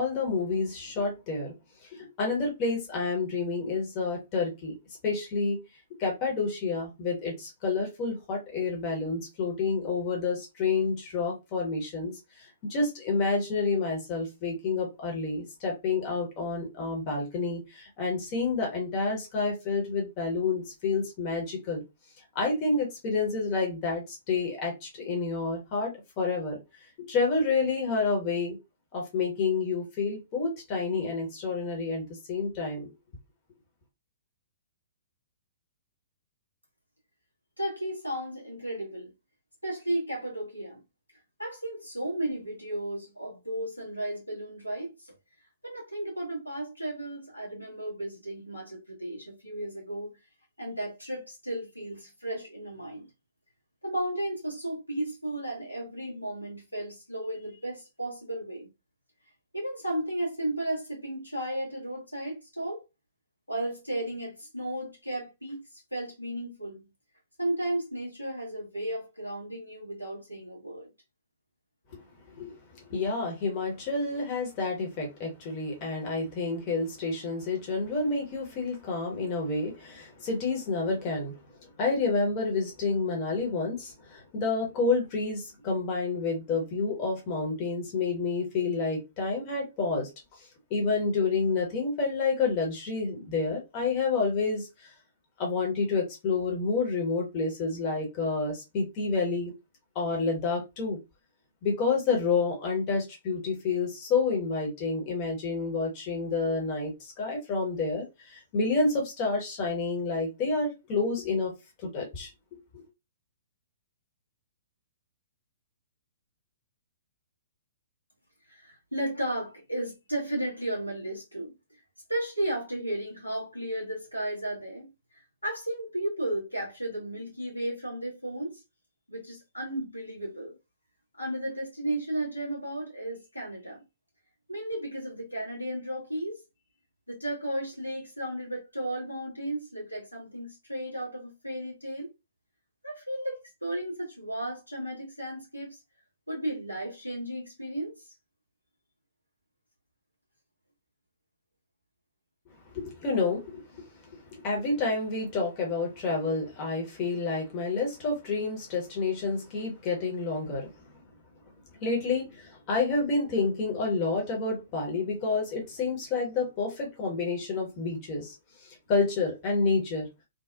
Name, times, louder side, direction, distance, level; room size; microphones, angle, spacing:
voice 1, 0.0-1.5 2.0-4.7 5.0-5.6 6.0-21.8 22.3-26.6 27.0-28.6 28.9-32.9 72.3-72.6 72.9-81.4 81.8-90.1 90.7-94.9 95.4-99.5 99.9-101.0 101.6-111.5 111.8-112.3 112.7-112.9 152.7-153.8 154.3-160.7 161.8-168.3 168.6-170.1, left 4 dB, 35° left, 0.9 m, -29 dB
voice 2, 37.6-39.1 39.6-40.8 41.4-45.1 45.6-50.1 50.6-53.1 53.8-58.7 59.5-62.8 63.5-65.6 65.9-66.9 67.4-70.9 118.5-121.5 122.1-128.6 129.1-130.6 131.2-133.8 134.5-136.4 137.1-142.1 142.8-145.8 146.3-148.1, right 1 dB, 90° left, 1.2 m, -34 dB
2.7 x 2.1 x 2.3 m
figure-of-eight pair, 115°, 0 cm